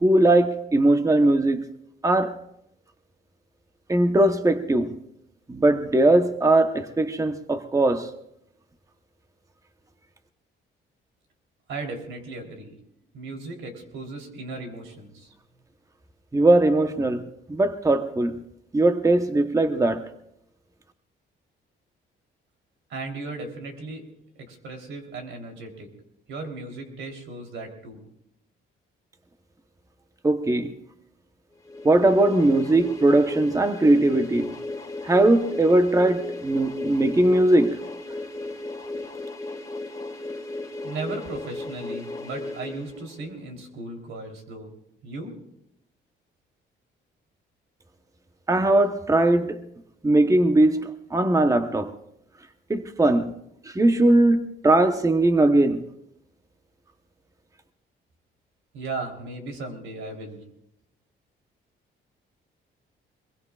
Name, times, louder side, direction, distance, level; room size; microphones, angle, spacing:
voice 1, 0.0-1.6 2.0-2.3 3.9-5.0 5.5-8.1 16.3-17.2 17.5-18.4 18.7-20.0 30.2-30.7 31.8-34.5 35.0-37.8 48.5-49.6 50.0-51.9 52.7-53.3 53.6-55.8, right 2 dB, 15° right, 1.0 m, -20 dB
voice 2, 11.7-12.7 13.1-15.3 22.9-24.0 24.5-25.9 26.3-28.0 40.8-44.7 45.0-45.3 58.7-60.4, right 3 dB, 80° right, 3.5 m, -36 dB
sound 1, 31.6-43.5, left 2 dB, 15° left, 1.8 m, -36 dB
23.0 x 22.0 x 2.4 m
cardioid pair, 90°, 20 cm